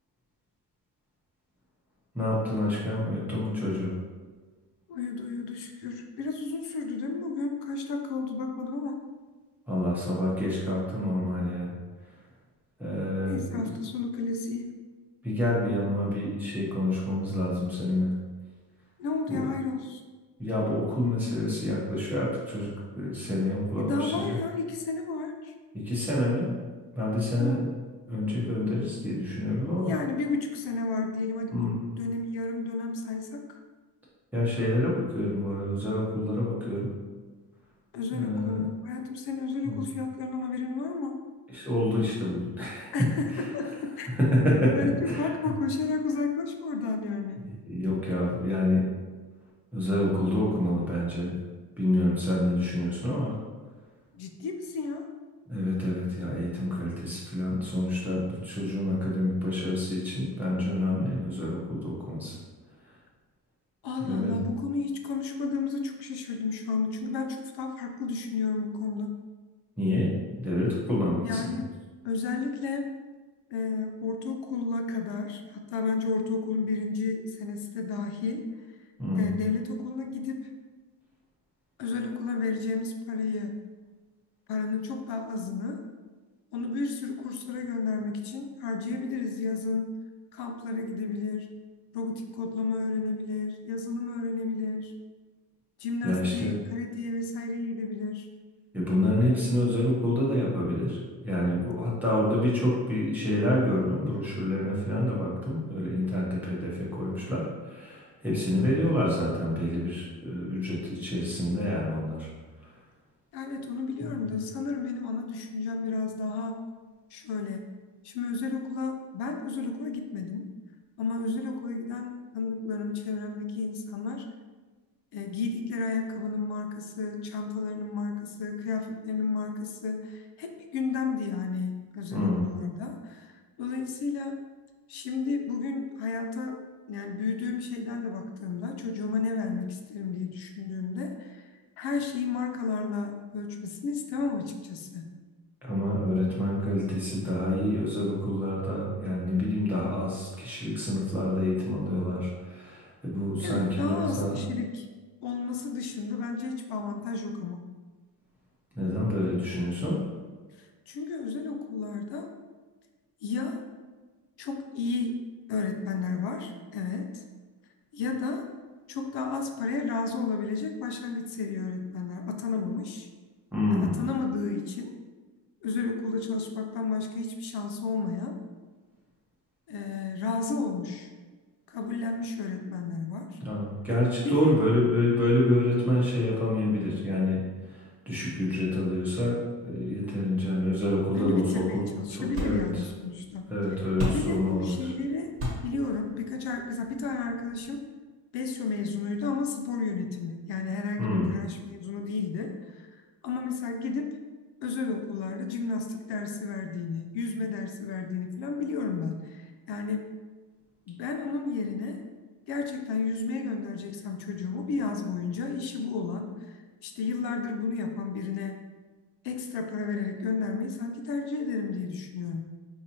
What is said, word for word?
Ne yaptın aşkım? Uyuttun mu çocuğu? Uyudu uyudu şükür. Biraz uzun sürdü değil mi bugün? Kaç dakika oldu bakmadım ama. Allah sabah geç kalktın normal ya. Ee, Neyse hafta sonu klasiği. bir gel bir yanıma bir şey konuşmamız lazım seninle. Ne oldu ya Bu hayrols? ya bu okul meselesi yaklaşıyor artık çocuk e, seneye okula E daha var başlayacak. ya iki sene var. İki sene mi? Ben bir sene Hı. önce göndeririz diye düşünüyordum ama Yani bir buçuk sene var diyelim. Hadi bu hmm. dönemi yarım dönem saysak. Ya şeylere bakıyorum bu arada özel okullara bakıyorum. Özel okul Ee, mu? Hayatım senin özel okul fiyatlarından haberin var mı? işte oldu işte bugün. Hayatım bakma koşarak uzaklaşma oradan yani. Yok ya yani özel okulda okumalı bence. Bilmiyorum sen ne düşünüyorsun ama. Ciddi misin ya? Evet evet ya eğitim kalitesi falan sonuçta bir çocuğun akademik başarısı için bence önemli yani özel okulda okuması. Allah Allah bu Bilemedim. konuyu hiç konuşmadığımıza çok şaşırdım şu anda. Çünkü ben çok daha farklı düşünüyorum bu konuda. Niye? Devlet okulundan mı kızım? Yani özellikle e, ortaokula kadar hatta bence ortaokulun birinci senesi de dahil Hmm. e, devlet okuluna gidip özel okula vereceğimiz parayı paranın çok daha azını onu bir sürü kurslara göndermek için harcayabiliriz. Yazın kamplara gidebilir, robotik kodlama öğrenebilir, yazılım öğrenebilir, Ya jimnastiğe, işte karateye vesaireye gidebilir. e bunların hepsini özel okulda da yapabilir. Yani bu, hatta orada birçok bir şeyler gördüm. Broşürlerine falan da baktım. Öyle internette P D F koymuşlar. Hepsini veriyorlar zaten belli bir e, ücret içerisinde yani onlar. Evet onu biliyorum da sanırım benim ana düşüncem biraz daha şöyle. Şimdi özel okula, ben özel okula gitmedim. Ama özel okula giden tanıdıklarım, çevremdeki insanlar e, giydikleri ayakkabının markası, çantalarının markası, kıyafetlerinin markası hep bir gündemdi yani özel Hmm. okullarda. Dolayısıyla şimdi bugün hayata yani büyüdüğüm şeyden de baktığımda çocuğuma ne vermek isterim diye düşündüğümde her şeyi markalarla ölçmesini istemem açıkçası. Ama öğretmen kalitesi daha iyi. Özel okullarda yani ne bileyim daha az kişilik sınıflarda eğitim alıyorlar. E bu Evet sanki daha biraz az daha kişilik olması dışında bence hiçbir avantaj yok ama. neden böyle düşünüyorsun? Çünkü özel okullarda ya çok iyi öğretmenler var, evet. Ya da çok daha az paraya razı olabilecek başlangıç seviye öğretmenler atanamamış ve Hmm. atanamadığı için özel okulda çalışmaktan başka hiçbir şansı olmayan eee, razı olmuş, kabullenmiş öğretmenler var. Ha, gerçi Bir doğru de böyle, böyle böyle bir öğretmen şey yapamayabilir. Yani düşük ücret alıyorsa e, yeterince hani özel okulda da belli olsa bitirmeye okul çok çalışabilir yani evet sonuçta. evet öyle bir Bir sorun de olabilir. şeyleri biliyorum. Birkaç ar- mesela bir tane arkadaşım Besyo mezunuydu ama spor yönetimi. Yani herhangi bir Hmm. branş mezunu değildi. Ama mesela gidip özel okullarda jimnastik dersi verdiğini, yüzme dersi verdiğini falan biliyorum ben. Yani ben onun yerine gerçekten yüzmeye göndereceksem çocuğumu bir yaz boyunca işi bu olan, işte yıllardır bunu yapan birine ekstra para vererek göndermeyi sanki tercih ederim diye düşünüyorum.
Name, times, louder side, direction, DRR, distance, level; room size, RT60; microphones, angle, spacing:
voice 1, 2.1-4.0 9.7-11.7 12.8-13.8 15.2-18.1 19.3-19.4 20.4-24.4 25.7-26.5 26.9-27.7 28.1-29.9 31.5-31.8 34.3-36.9 38.1-38.7 39.6-39.8 41.5-43.1 44.2-44.7 45.1-45.3 47.7-48.9 49.7-51.4 51.8-53.4 55.5-62.4 64.0-64.5 69.8-71.5 79.0-79.3 96.0-96.6 98.7-101.0 101.2-112.3 114.0-114.3 132.1-132.4 145.6-154.4 158.7-160.0 173.5-174.0 183.4-191.8 192.1-192.8 193.5-194.9 201.0-201.3, left 1 dB, 5° right, -7 dB, 0.8 m, -28 dB
voice 2, 4.9-9.0 13.2-14.7 19.0-20.0 23.8-25.5 27.4-27.7 29.8-33.4 37.9-41.2 42.9-44.1 44.7-47.5 54.1-55.0 63.8-69.2 71.2-71.7 72.0-72.9 73.5-78.4 79.1-80.5 81.8-83.6 84.5-85.8 86.5-89.9 90.3-91.5 91.9-94.9 95.8-98.3 113.3-116.6 117.1-117.7 118.0-120.5 121.0-124.3 125.1-133.3 133.6-134.4 134.9-136.6 136.9-141.5 141.8-145.1 153.4-154.9 155.2-157.6 160.6-162.3 163.2-163.6 164.4-165.2 165.5-167.2 167.9-168.4 168.9-173.1 173.7-174.9 175.6-178.4 179.7-181.1 181.7-183.4 184.2-184.5 191.1-193.5 194.1-195.3 195.6-197.9 198.3-202.8 203.2-204.1 204.6-210.0 210.9-212.0 212.5-218.6 219.2-222.5, left 4 dB, 80° left, 4 dB, 0.5 m, -32 dB
sound 1, 190.7-197.7, equal, 35° right, 1.3 m, -38 dB
4.6 x 2.7 x 2.9 m, 1.3 s
cardioid pair, 165°, 39 cm